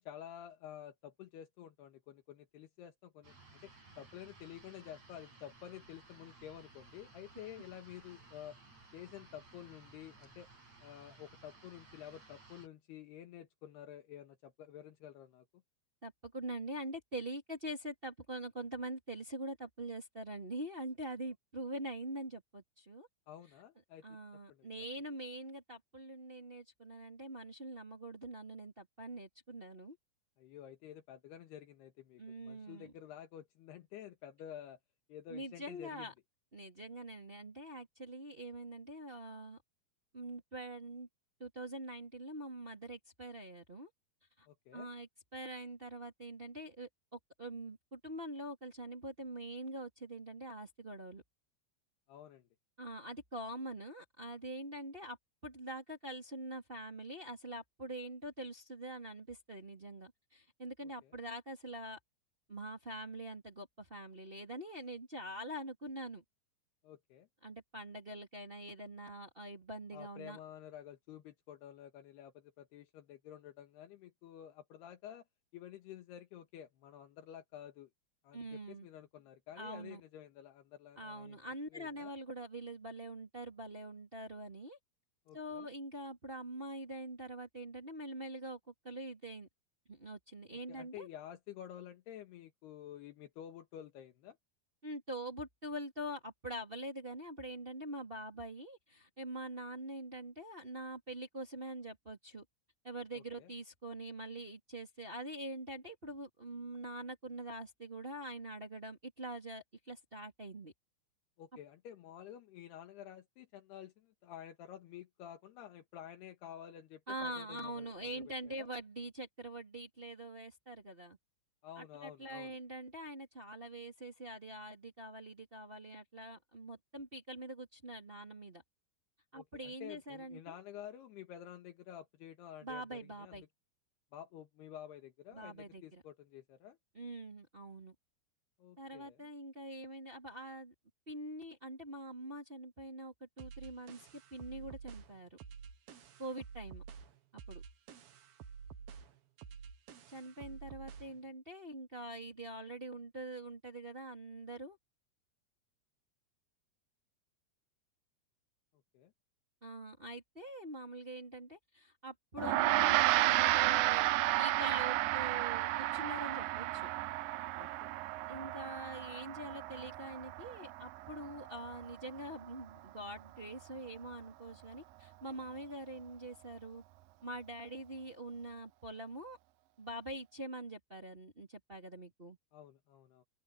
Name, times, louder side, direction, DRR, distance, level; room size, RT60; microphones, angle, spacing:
voice 1, 0.0-8.6 8.9-10.5 10.8-15.5 23.3-24.2 24.5-24.7 30.4-34.8 35.1-36.1 44.5-44.9 52.1-52.5 60.8-61.2 66.8-67.3 69.9-75.3 75.5-77.9 78.2-81.4 81.7-82.1 85.3-85.7 90.7-94.4 103.1-103.5 111.4-118.7 121.6-122.5 129.3-133.5 134.1-136.8 138.6-139.3 158.9-159.1 167.5-167.9 182.5-183.2, left 10 dB, 75° left, 3.5 m, -51 dB
sound 1, 3.2-12.7, right 3 dB, 40° right, 7.6 m, -59 dB
voice 2, 16.0-23.1 24.0-30.0 32.2-32.9 35.3-36.1 36.5-39.6 40.1-41.1 41.4-43.9 44.4-44.5 44.7-51.2 52.8-55.2 55.4-62.0 62.5-66.2 67.4-70.4 78.3-78.9 79.6-80.0 81.0-84.8 85.3-88.6 88.8-89.5 89.9-91.1 94.8-102.4 102.8-110.7 117.1-121.2 121.8-128.6 129.3-130.6 132.6-133.4 135.3-136.0 136.9-137.9 138.8-140.7 141.1-145.4 146.2-146.8 147.5-147.6 150.1-154.8 159.6-164.1 164.4-166.9 168.3-176.8 177.2-179.4 179.8-182.4, right 1 dB, 15° right, 3.1 m, -44 dB
sound 2, 143.4-151.2, right 6 dB, 65° right, 3.4 m, -50 dB
Gong, 162.4-172.0, right 17 dB, 85° right, 1.9 m, -32 dB
open air
omnidirectional pair, 4.8 m